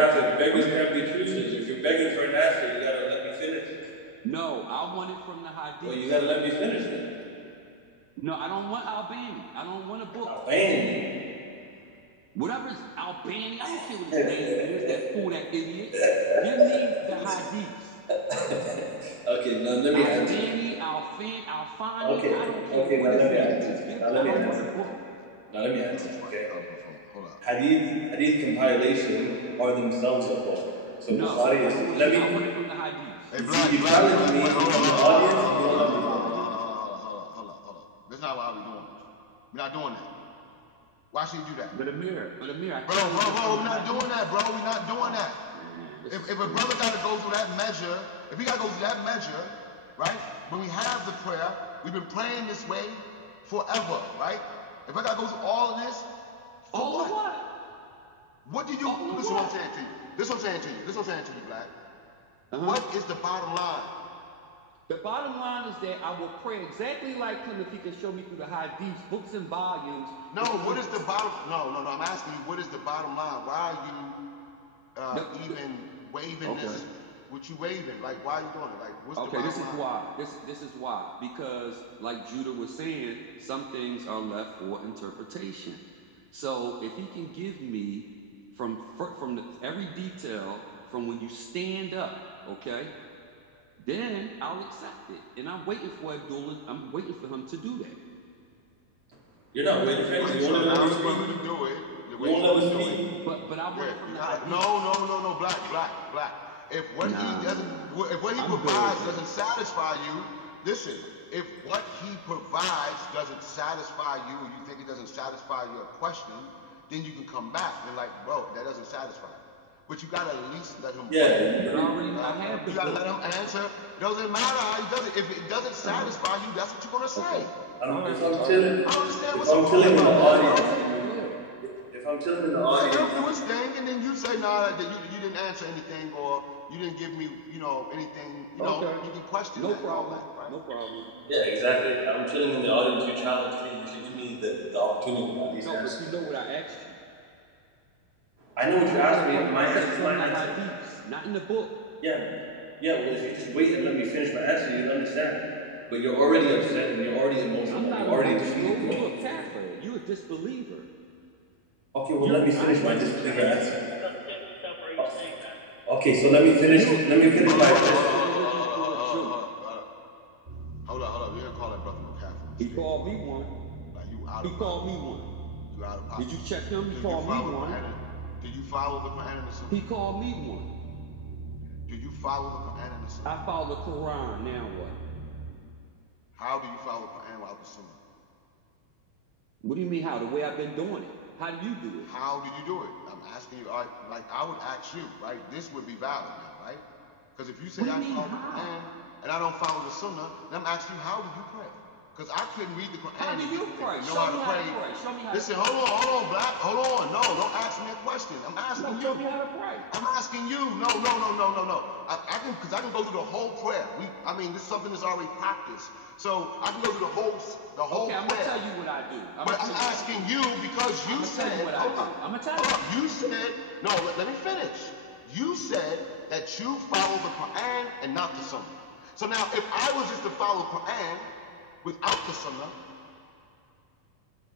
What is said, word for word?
Beggars can't be choosers. If you're begging for an answer, you gotta let me finish. No, I want it from the hadith. Well, you gotta let me finish it. No, I don't want Albani. I don't want a book. Albani. Whatever's Albani, I don't care what his name is, that fool, that idiot. Give me the hadith. Okay, now let me answer. Albani, Alfani, Alfani, okay. I don't care okay, what his name is. Now let me answer. Now let me answer, okay? Hold on. Hadith, hadith compilation are themselves a book. So no, Bukhari is, let me, hey, Vlad, you challenge me in the audience, you don't let me go. Hold on, hold on, hold on. That's not why we're doing this. We're not doing that. Why should you do that? But Amir, but Amir, I bro, bro, bro, we're not doing that, bro. We're not doing that. If, if a brother got to go through that measure, if he got to go through that measure, right? When we have the prayer, we've been praying this way forever, right? If I got to go through all of this, for all what? what? What do you, all listen what? what I'm saying to you. This is what I'm saying to you. This is what I'm saying to you, Black. Uh-huh. What is the bottom line? The bottom line is that I will pray exactly like him if he can show me through the hadiths, books and volumes. No, what is the bottom? No, no, no. I'm asking you, what is the bottom line? Why are you uh, no, even waving okay. this? What you waving? Like, why are you doing it? Like, what's okay, the bottom this is line? why. This this is why. Because, like Judah was saying, some things are left for interpretation. So if he can give me from from the, every detail from when you stand up, okay, then I'll accept it. And I'm waiting for Abdullah. I'm waiting for him to do that. You're not waiting for him. You want to do it. You want to do it. But but I want yeah, from the hadith. No, no, no, no. Black, black, black. If what nah. he doesn't, if what he I'm provides good. doesn't satisfy you, listen. If what he provides doesn't satisfy you, or you think it doesn't satisfy your question, then you can come back and like, bro, that doesn't satisfy me. But you gotta at least let him. Yeah, but already I have you gotta let him answer. Doesn't matter how he does it. If it doesn't satisfy you, that's what you're gonna say. I don't. If I'm chilling, I understand what's I'm chilling in the audience. If I'm chilling in the audience, let him do his thing, and then you say, nah, that you you didn't answer anything, or you didn't give me, you know, anything. You know, okay. you can question. No that problem. That, right? No problem. Yeah, exactly. I'm chilling in the audience. You challenge me. You should give me the, the opportunity. No, but you know what I asked you. I know what you're asking me. My answer is my answer. Not in the book. Yeah. Yeah, well, if you just wait and let me finish my answer, you'll understand. But you're already upset and you're already emotional. You're already defeated. You're a kafir. You're a disbeliever. Okay, well, let me finish my disbeliever answer. Okay, so let me finish. Let me finish my answer. Hold on, hold on. We didn't call that brother no kafir. He called me one. Like you out of He called me one. You out of pocket. Did you check him? He called me one. Did you follow the Quran and the Sunnah? He called me one. Did you follow the Quran and the Sunnah? I follow the Quran. Now what? How do you follow the Quran without the Sunnah? What do you mean how? The way I've been doing it. How do you do it? How do you do it? I'm asking you. All right, like I would ask you, right? This would be valid now, right? Because if you say I follow the Quran and I don't follow the Sunnah, then I'm asking you, how do you pray? Because I couldn't read the Quran. How do you pray? Know how to pray. Show me how to pray. Listen, hold on, hold on, Black, hold on. No, don't ask me a question. I'm asking you. Show me how to pray. I'm asking you. No, no, no, no, no, no. I, I can, because I can go through the whole prayer. We, I mean, this is something that's already practiced. So I can go through the whole, the whole okay, prayer. Okay, I'm gonna tell you what I do. I'm but I'm asking you because you I'm said. Tell you what I do. I'm gonna tell you. You said no. Let, let me finish. You said that you follow the Quran and not the Sunnah. So now, if I was just to follow the Quran without the Sunnah,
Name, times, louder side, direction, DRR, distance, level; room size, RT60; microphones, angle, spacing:
voice 1, 0.0-3.6 5.8-7.0 10.3-11.0 13.6-13.9 14.1-14.9 15.9-16.8 17.2-17.3 18.1-18.8 19.0-20.5 22.0-22.4 22.7-23.7 24.0-24.5 25.5-26.5 27.4-27.8 28.1-30.6 31.0-32.3 33.4-36.2 99.5-101.2 102.2-102.9 121.1-121.9 127.8-128.8 129.5-131.0 132.0-133.1 140.8-140.9 141.3-146.0 148.6-150.3 152.0-152.3 152.8-155.4 155.9-158.9 161.9-163.6 165.9-167.9, right 2 dB, 45° right, -3 dB, 3.9 m, -24 dB
voice 2, 0.5-0.9 4.2-6.1 8.2-10.3 12.4-15.9 16.4-17.9 19.9-24.9 31.1-33.3 34.6-36.6 41.7-44.1 45.0-45.3 45.6-46.7 56.7-57.4 58.9-59.5 62.5-62.8 64.9-70.8 75.1-75.6 76.4-76.8 79.2-85.8 86.3-88.0 88.5-90.6 90.9-92.2 92.5-92.9 93.9-97.9 103.3-104.6 107.0-107.9 108.4-109.2 121.6-123.3 125.8-126.1 127.2-127.5 127.9-128.7 129.8-131.4 138.6-139.0 139.6-141.1 145.6-147.0 148.9-151.7 157.7-160.9 162.2-163.6 166.7-169.3 172.6-173.5 174.4-175.3 176.2-177.8 179.7-180.6 183.2-184.9 189.6-191.1 191.4-192.1 197.8-198.7 203.2-205.7 208.8-209.8 217.9-220.3 221.1-222.7, right 7 dB, 75° right, 3 dB, 1.8 m, -33 dB
voice 3, 25.9-27.4 33.3-38.9 39.5-40.1 41.1-41.7 42.9-45.4 46.1-48.0 48.3-49.5 50.0-51.6 51.8-53.0 53.5-54.4 54.9-56.1 56.8-57.1 58.5-61.7 62.6-64.0 70.3-74.1 75.0-76.8 77.3-79.8 100.2-103.0 103.7-111.1 111.3-116.5 116.9-119.4 119.9-121.5 122.1-123.7 124.0-127.5 128.9-130.7 132.7-136.4 136.7-140.5 167.5-169.9 170.9-172.8 173.9-174.7 175.7-176.2 176.9-178.0 178.4-179.7 181.9-183.3 186.4-187.9 192.1-196.8 197.4-198.9 199.2-201.7 202.2-203.5 203.8-204.7 205.3-209.2 209.9-218.6 219.5-222.1 222.6-223.5 223.8-224.9 225.3-226.0 226.3-228.7 229.0-231.3 231.8-232.7, left 7 dB, 90° left, 5 dB, 3.1 m, -31 dB
voice 4, 164.0-165.6 166.2-166.4, left 1 dB, 55° left, -1 dB, 1.7 m, -36 dB
sound 1, 170.5-185.5, right 3 dB, 20° right, 3.5 m, -39 dB
26.5 x 22.0 x 4.6 m, 2.5 s
omnidirectional pair, 4.2 m